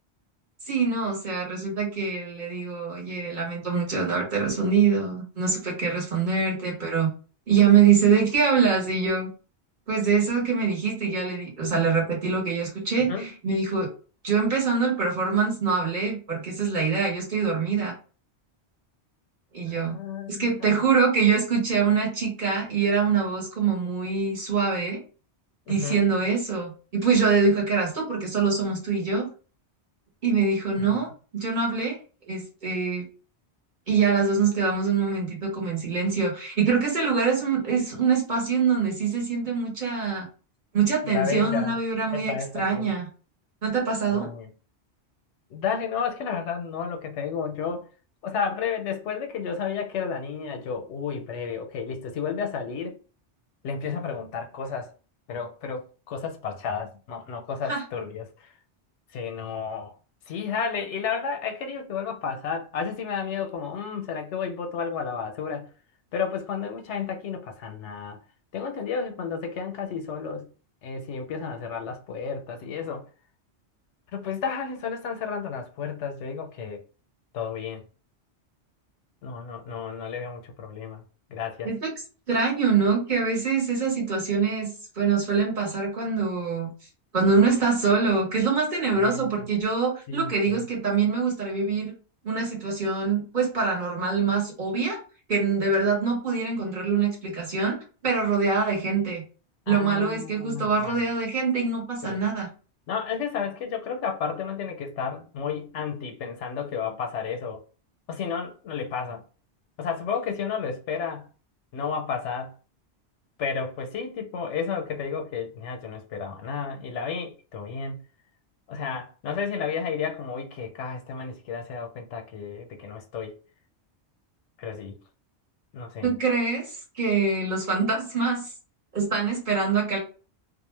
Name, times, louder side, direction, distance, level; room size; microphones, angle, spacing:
voice 1, 0.7-7.1 7.5-9.3 9.9-13.9 14.2-17.9 19.5-20.0 20.3-25.0 25.7-29.3 30.2-32.0 32.3-33.0 33.9-40.3 40.7-43.1 43.6-44.3 57.7-57.8 81.6-81.9 82.3-86.7 87.1-91.9 92.2-95.0 95.3-97.8 98.0-99.2 99.7-102.5 126.0-128.5 128.9-130.0, right 5 dB, 45° right, 1.0 m, -24 dB
voice 2, 13.0-13.3 19.7-20.8 25.7-26.1 30.8-30.9 41.0-41.8 42.1-42.9 44.1-44.5 45.5-47.8 48.2-53.0 53.6-54.9 55.3-58.5 59.1-59.9 60.3-65.7 66.1-68.2 68.5-70.5 70.8-73.1 74.1-76.8 77.3-77.8 79.2-81.0 81.3-81.7 89.0-89.3 90.1-90.6 99.7-101.0 102.0-102.2 102.9-107.6 108.1-109.2 109.8-111.3 111.7-112.5 113.4-118.0 118.7-123.3 124.6-125.0 125.7-126.1, left 6 dB, 85° left, 0.9 m, -32 dB
2.4 x 2.1 x 3.2 m
omnidirectional pair, 1.2 m